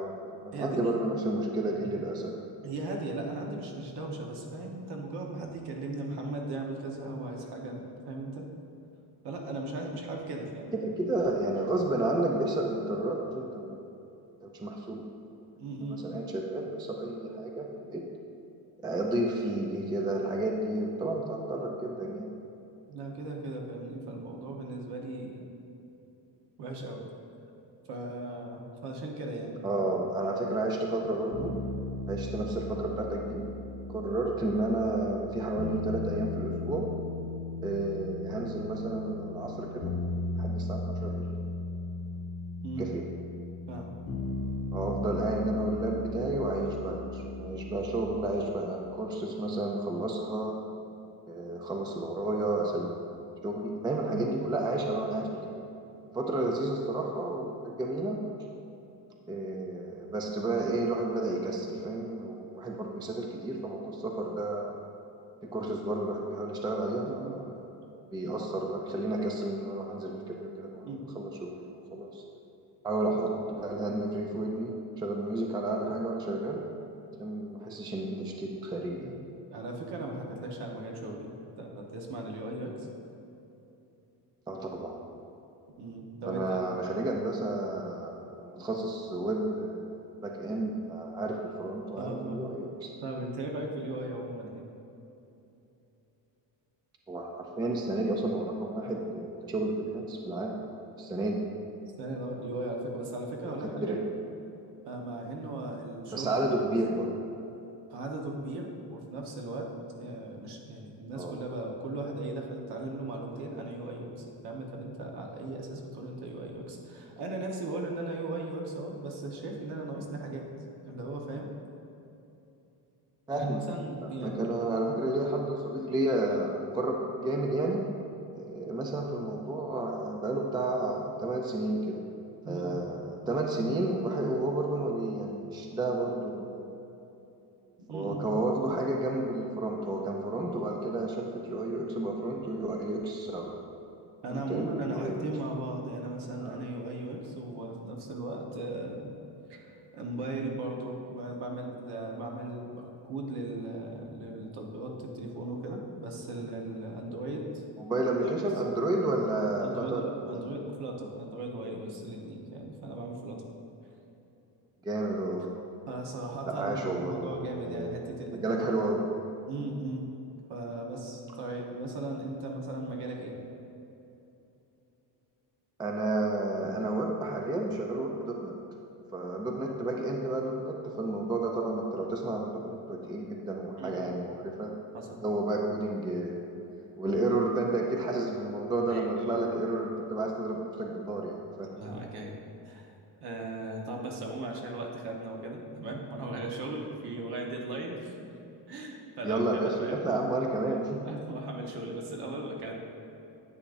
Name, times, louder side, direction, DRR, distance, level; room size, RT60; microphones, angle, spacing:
voice 1, 0.0-2.3 10.7-13.8 14.4-15.0 15.8-18.0 18.8-22.3 29.6-31.6 32.1-33.4 33.9-36.9 37.6-39.9 40.4-41.3 42.8-43.1 44.7-50.6 51.3-53.1 53.4-55.6 56.1-58.2 59.3-64.8 65.4-67.5 68.1-72.2 72.8-76.7 77.2-79.1 84.5-85.0 86.2-88.1 88.4-92.9 97.1-100.6 101.0-101.4 103.4-104.0 106.1-107.1 111.2-111.3 123.3-123.6 124.0-127.9 128.3-132.0 132.5-136.7 137.9-143.5 144.3-145.3 146.4-146.6 157.8-160.4 164.8-165.6 166.4-168.0 168.3-169.0 175.8-178.5 179.1-184.7 185.2-186.4 187.0-192.0 199.2-201.1, right 2 dB, 10° right, 1 dB, 0.4 m, -31 dB
voice 2, 0.5-1.0 1.7-1.9 2.6-8.5 9.2-10.8 15.6-16.0 22.9-25.5 26.6-27.0 27.9-29.6 42.6-42.8 43.7-43.9 67.0-67.4 70.8-71.0 78.8-79.1 79.5-82.9 85.8-86.6 92.0-92.4 93.0-94.7 102.0-104.0 104.9-106.3 106.7-106.8 107.9-120.5 120.8-121.5 123.3-124.4 132.4-132.8 137.9-138.3 144.2-149.1 149.5-157.6 158.2-158.3 159.6-163.4 165.9-168.7 169.5-170.1 170.5-173.4 179.6-179.8 183.8-184.1 184.9-185.2 188.9-189.4 191.7-192.4 192.6-192.9 193.2-198.2 198.7-200.1 201.0-202.7, right 2 dB, 65° right, 1 dB, 1.2 m, -37 dB
sound 1, 31.3-48.3, left 2 dB, 75° left, 1.3 m, -37 dB
9.8 x 8.4 x 2.6 m, 2.8 s
cardioid pair, 175°, 42 cm